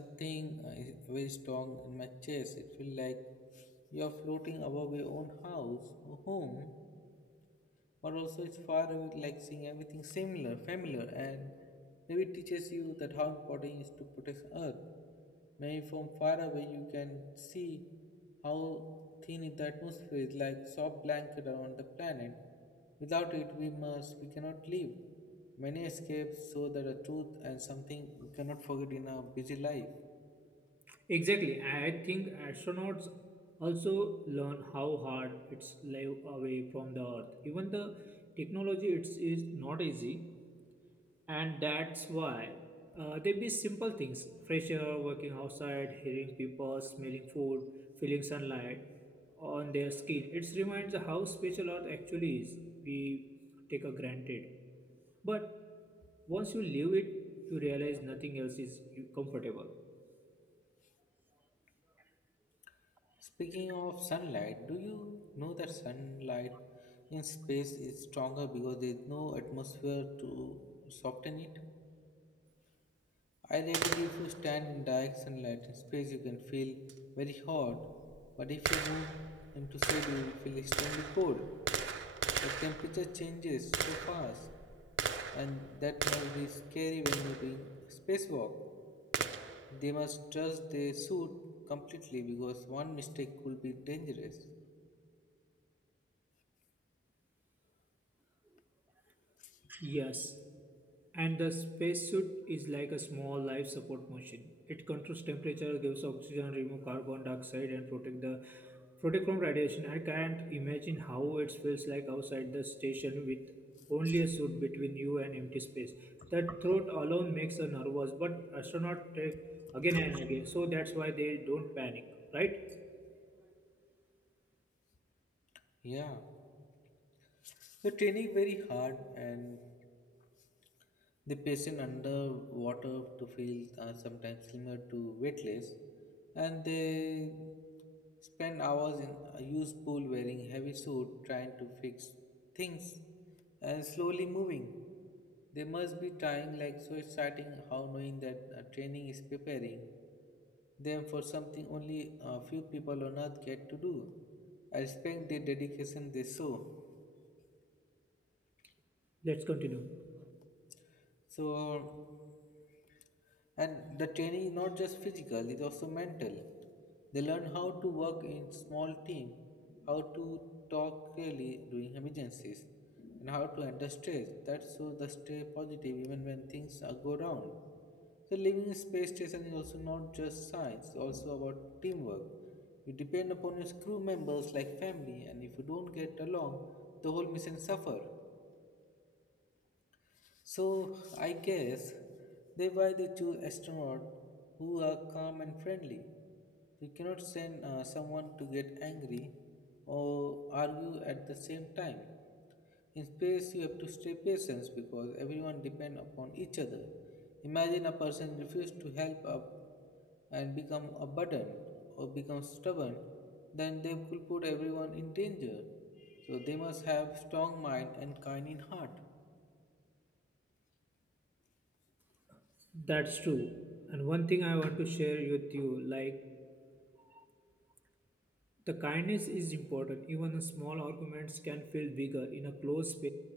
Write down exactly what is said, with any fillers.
Something uh, is very strong in my chest. It feels like you are floating above your own house, home, but also it's far away, like seeing everything similar, familiar, and maybe it teaches you that how important it is to protect Earth. Maybe from far away you can see how thin the atmosphere is, like soft blanket around the planet. Without it, we must, we cannot live. Many escapes show that the truth and something we cannot forget in our busy life. Exactly. I think astronauts also learn how hard it's live away from the Earth. Even the technology it's, is not easy, and that's why uh, they be simple things: fresh air, working outside, hearing people, smelling food, feeling sunlight on their skin. It reminds how special Earth actually is. We take a granted, but once you leave it, you realize nothing else is comfortable. Speaking of sunlight, do you know that sunlight in space is stronger because there is no atmosphere to soften it? I read that if you stand in direct sunlight in space, you can feel very hot, but if you move into shade, you will feel extremely cold. The temperature changes so fast, and that must be scary when you're doing spacewalk. They must trust their suit completely because one mistake could be dangerous. Yes, and the spacesuit is like a small life support machine. It controls temperature, gives oxygen, remove carbon dioxide, and protect the protect from radiation. I can't imagine how it feels like outside the station with only a suit between you and empty space. That thought alone makes a nervous, but astronaut take again and again, so that's why they don't panic, right? Yeah, you're training very hard, and the patient underwater to feel uh, sometimes similar to weightless, and they spend hours in a used pool wearing heavy suit trying to fix things and slowly moving. They must be trying like so exciting how knowing that uh, training is preparing them for something only a few people on earth get to do. I respect the dedication they show. Let's continue. So, and the training is not just physical, it's also mental. They learn how to work in small team, how to talk clearly during emergencies, and how to handle stress. That's so they stay positive even when things are go down. So living in space station is also not just science, it's also about teamwork. You depend upon your crew members like family, and if you don't get along, the whole mission suffer. So I guess they why they choose astronaut who are calm and friendly. You cannot send uh, someone to get angry or argue at the same time. In space, you have to stay patient because everyone depend upon each other. Imagine a person refuse to help up and become a burden or become stubborn, then they will put everyone in danger. So they must have strong mind and kind in heart. That's true. And one thing I want to share with you, like the kindness is important. Even a small arguments can feel bigger in a closed space.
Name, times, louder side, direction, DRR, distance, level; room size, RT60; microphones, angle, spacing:
voice 1, 0.0-3.2 3.9-6.7 8.0-11.5 12.1-13.9 14.2-14.8 15.6-17.8 18.4-18.9 19.3-22.4 23.0-25.0 25.6-29.9 63.4-66.6 67.1-71.5 73.4-76.8 77.2-77.8 78.4-79.1 79.5-81.5 82.4-84.5 85.3-88.6 89.7-91.4 91.7-94.4 125.8-126.2 127.4-129.6 131.3-135.7 136.3-137.4 138.4-142.1 142.6-142.9 143.6-144.7 145.5-149.8 150.8-154.1 154.7-156.6 161.4-162.0 163.6-166.4 167.1-169.3 169.7-170.4 170.7-172.6 173.0-177.5 178.3-182.2 182.9-186.6 187.0-188.1 190.5-192.0 192.6-194.1 194.6-196.0 196.8-199.3 199.9-202.1 203.0-206.9 207.4-209.5 210.3-211.6 212.0-213.0 213.5-215.6 216.2-218.9, left 3 dB, 45° left, 8 dB, 0.5 m, -39 dB
voice 2, 30.9-33.2 33.6-38.0 38.4-40.4 41.3-47.7 48.0-48.8 49.4-53.2 53.7-54.5 55.2-55.6 56.3-57.1 57.5-59.7 99.7-100.4 101.1-108.7 109.0-113.4 113.9-119.4 119.7-122.0 122.3-122.6 159.2-160.0 222.3-222.4 222.7-226.2 227.1-227.2 228.7-233.1, right 1 dB, 10° right, 8 dB, 0.4 m, -37 dB
Gunshot gunfire, 73.7-74.5 76.9-77.0 77.7-86.6 87.1-87.5 89.1-89.7, right 6 dB, 75° right, 0.6 m, -38 dB
11.5 x 10.0 x 8.8 m, 2.4 s
head